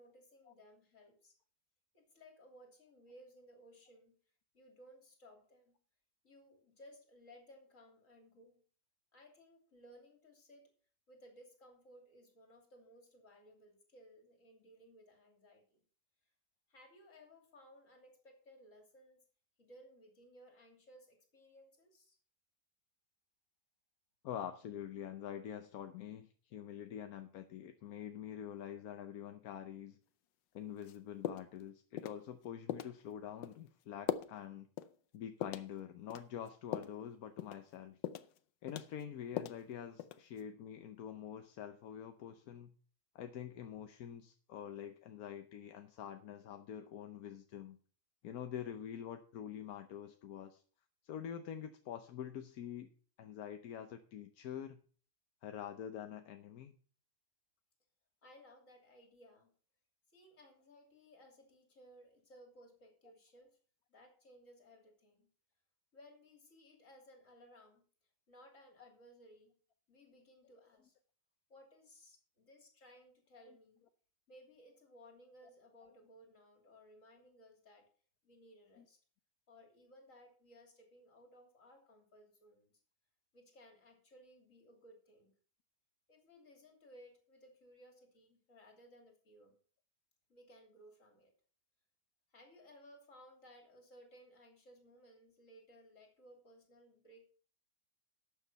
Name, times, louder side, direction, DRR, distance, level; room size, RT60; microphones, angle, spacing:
voice 1, 0.0-1.4 1.9-4.2 4.5-5.8 6.2-8.6 9.1-10.7 11.1-15.8 16.7-19.2 19.6-22.2 58.2-59.5 60.1-63.6 63.9-65.3 65.9-67.8 68.3-69.6 69.9-71.0 71.5-73.8 74.3-77.9 78.2-79.0 79.5-82.7 83.3-85.3 86.1-89.5 90.3-91.3 92.3-97.3, equal, 45° left, 3 dB, 3.3 m, -61 dB
voice 2, 24.2-30.0 30.5-34.7 35.1-38.0 38.6-42.7 43.1-47.8 48.2-50.6 51.0-52.9 53.2-54.8 55.4-56.8 73.5-73.6, left 9 dB, 65° left, 8 dB, 1.1 m, -46 dB
sound 1, 30.8-31.0 31.2-31.6 32.0-32.2 32.7-32.9 33.4-33.6 34.1-34.4 34.8-34.9 35.4-35.7 36.1-37.0 37.4-37.6 38.0-38.4 38.7-39.6 40.0-40.4, left 11 dB, 85° left, 1.4 m, -40 dB
12.0 x 7.3 x 5.6 m, 0.43 s
omnidirectional pair, 1.9 m